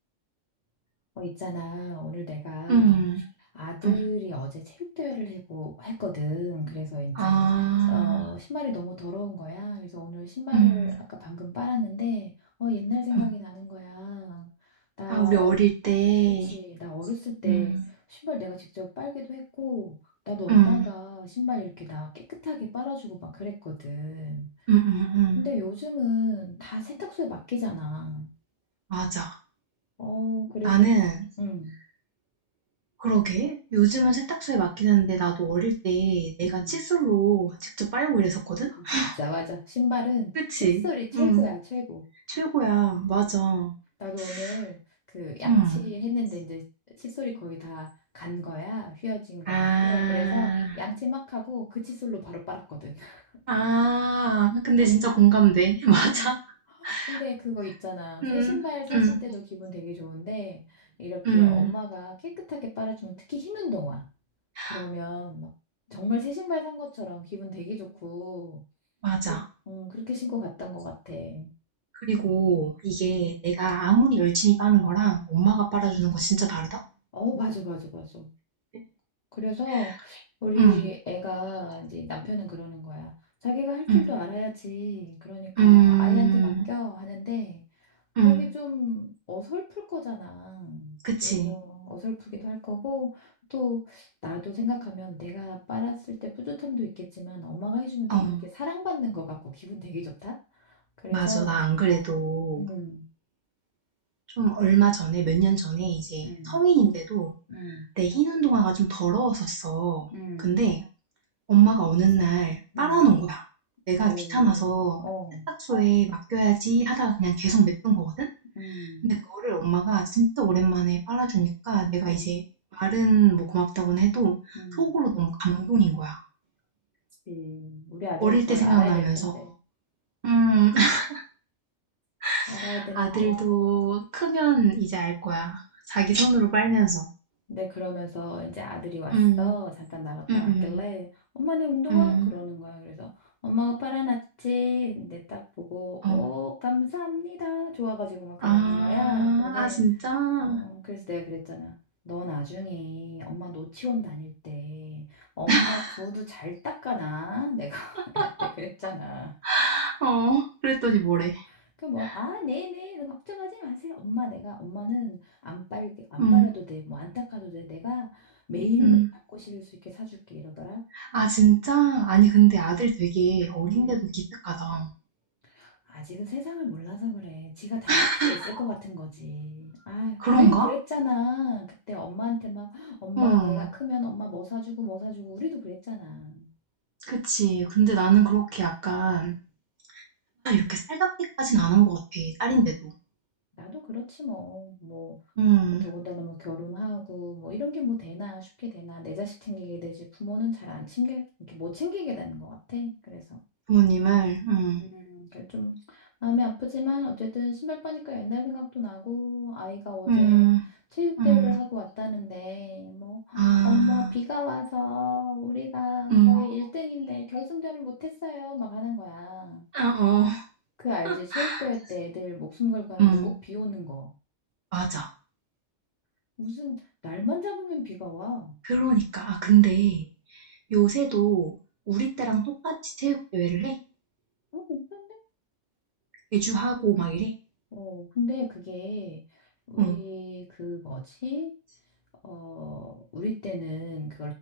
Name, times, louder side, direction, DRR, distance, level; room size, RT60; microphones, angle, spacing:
voice 1, 1.2-3.0 3.5-10.9 11.2-12.3 12.6-14.5 15.0-15.6 16.4-17.8 18.1-20.0 20.3-24.5 25.3-28.3 30.0-30.9 31.4-31.7 36.4-36.8 38.8-38.9 39.2-42.0 43.1-43.3 44.0-44.8 45.1-46.6 47.0-47.9 48.1-53.2 54.8-54.9 55.1-55.2 56.2-56.3 56.8-64.0 64.7-65.5 65.9-68.6 69.3-71.5 77.1-78.3 79.3-83.1 83.4-87.6 88.2-100.4 100.7-100.8 101.0-101.6 102.5-103.0 106.2-106.6 107.5-107.8 110.1-110.6 112.7-113.0 114.1-115.5 118.6-119.1 122.1-122.3 124.5-124.9 127.3-129.5 132.5-133.5 137.5-141.1 141.3-149.8 150.4-151.8 152.0-159.3 161.8-169.0 169.3-170.8 173.7-174.0 175.5-186.5 193.6-195.2 195.7-203.4 204.8-210.5 211.0-219.7 220.8-224.1 226.4-228.6 234.5-235.2 237.7-239.2 239.7-241.5 242.2-244.3, left 3 dB, 60° left, -1 dB, 0.4 m, -32 dB
voice 2, 2.7-3.2 3.8-4.0 7.2-8.3 10.5-11.0 13.2-13.3 15.1-16.5 17.4-17.8 20.5-20.9 24.7-25.5 28.9-29.4 30.6-31.2 33.0-39.2 40.5-40.9 41.1-41.5 42.3-43.7 44.2-44.6 45.4-45.9 49.5-50.7 53.5-56.3 56.8-57.2 58.2-58.6 58.9-59.2 61.3-61.7 64.6-64.8 69.0-69.4 72.1-76.8 79.7-79.9 80.6-80.9 83.9-84.1 85.6-86.6 88.2-88.5 91.0-91.5 98.1-98.4 101.1-102.7 104.4-107.3 108.0-110.1 110.4-110.8 111.5-113.4 113.9-115.0 115.7-118.3 118.8-122.4 122.7-126.2 128.2-129.3 130.2-131.2 132.2-135.6 135.9-137.1 139.1-139.5 140.3-140.8 141.9-142.3 146.0-146.3 148.4-150.6 155.5-156.0 158.2-158.5 159.4-161.4 162.0-162.1 166.2-166.5 168.8-169.1 170.9-174.9 177.9-178.6 180.2-180.7 183.2-183.7 187.1-189.3 189.9-190.0 190.4-191.1 191.4-192.9 195.4-195.9 203.7-204.8 210.1-210.6 211.2-211.6 213.4-214.1 216.1-216.5 219.7-220.4 221.0-221.6 223.0-223.3 224.7-225.1 228.6-230.1 230.3-230.4 230.7-231.6 231.9-233.7 236.3-237.3 239.8-240.0, right 7 dB, 65° right, 0 dB, 0.4 m, -22 dB
2.4 x 2.1 x 2.9 m, 0.32 s
omnidirectional pair, 1.4 m